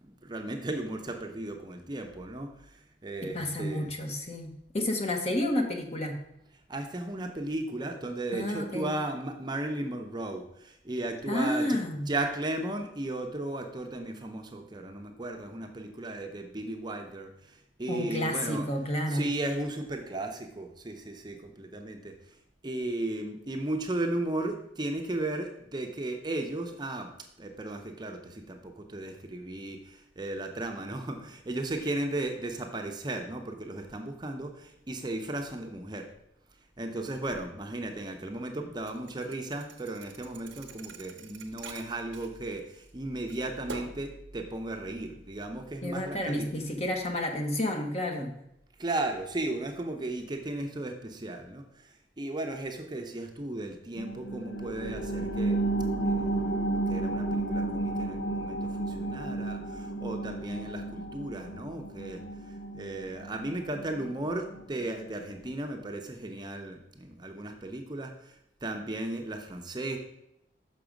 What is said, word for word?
realmente el humor se ha perdido con el tiempo, ¿no? Eh, pasa este... mucho, sí. ¿Esa es una serie o una película? Ah, esta es una película donde de ah, hecho okay. actúa Marilyn Monroe y actúa ah. Jack Lemmon y otro actor también famoso que ahora no me acuerdo. Es una película de, de Billy Wilder. Y, un clásico, bueno, claro. Sí, es un súper clásico, sí, sí, sí, completamente. Y, y mucho del humor tiene que ver de que ellos, ah, eh, perdón, es que claro, te, sí, tampoco te describí eh, la trama, ¿no? Ellos se quieren de, desaparecer, ¿no? Porque los están buscando y se disfrazan de mujer. Entonces, bueno, imagínate, en aquel momento daba mucha risa, pero en este momento como que no es algo que inmediatamente te ponga a reír, digamos que es y más... Claro, ni, ni siquiera llama la atención, claro. Claro, sí, uno es como que, ¿y qué tiene esto de especial, no? Y bueno, es eso que decías tú, del tiempo, cómo puede hacer que, que, que era una película cómica en algún momento funcionara, o también en las culturas, ¿no? Que eh, a mí me encanta el humor de, de Argentina, me parece genial en algunas películas, también la francés,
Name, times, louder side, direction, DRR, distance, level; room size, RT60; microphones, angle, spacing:
voice 1, 0.0-3.9 6.7-11.8 12.1-18.7 19.1-22.4 22.6-27.1 27.4-36.1 36.8-46.5 48.8-55.6 56.0-70.0, right 2 dB, 25° right, 4 dB, 0.6 m, -35 dB
voice 2, 3.2-6.2 8.3-8.9 11.3-12.1 17.9-19.2 45.8-48.3, left 1 dB, 35° left, 3 dB, 1.0 m, -30 dB
Thump thud, 38.9-42.9 43.3-44.1, right 4 dB, 85° right, 0.8 m, -45 dB
sound 1, 54.0-65.1 65.5-65.6, right 2 dB, 80° left, 0.9 m, -32 dB
6.0 x 6.0 x 5.1 m, 0.80 s
head